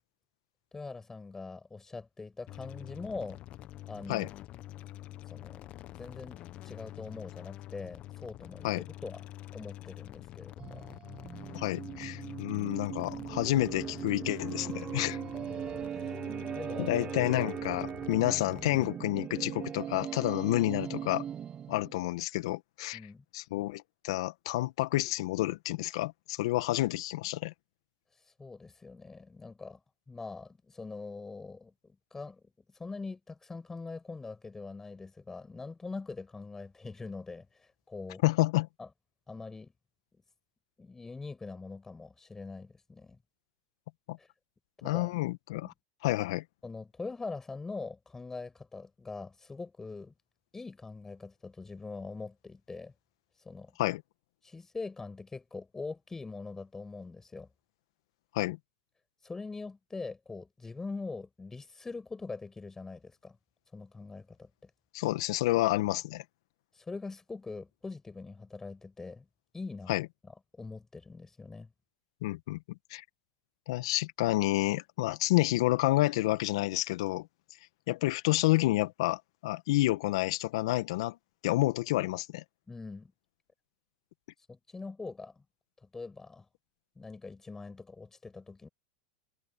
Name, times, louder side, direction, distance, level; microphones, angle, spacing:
voice 1, 0.7-3.4 3.9-4.3 5.3-5.7 6.0-9.3 9.5-10.9 15.4-16.2 16.5-16.9 22.9-23.2 28.3-29.8 30.1-32.4 32.7-38.2 38.8-38.9 39.3-39.7 40.8-43.2 44.2-44.3 44.8-45.1 46.6-50.1 50.5-52.9 53.4-53.8 54.4-57.5 59.2-63.4 63.7-64.7 66.7-69.3 69.5-70.0 70.2-71.7 82.7-83.1 84.5-85.4 85.8-86.5 87.0-88.7, left 3 dB, 15° left, 6.9 m, -43 dB
sound 1, 2.5-18.9, left 15 dB, 45° left, 1.4 m, -46 dB
sound 2, 10.6-22.0, right 9 dB, 30° right, 0.6 m, -39 dB
voice 2, 11.5-15.2 16.8-21.2 21.7-23.0 23.3-27.5 38.2-38.7 44.1-44.2 44.8-45.7 46.0-46.4 53.8-54.0 58.3-58.6 64.9-66.2 69.9-70.1 72.2-72.6 72.9-73.0 73.7-77.3 77.9-81.2 81.4-82.4, left 18 dB, 70° left, 1.8 m, -29 dB
hypercardioid pair, 100°, 3 cm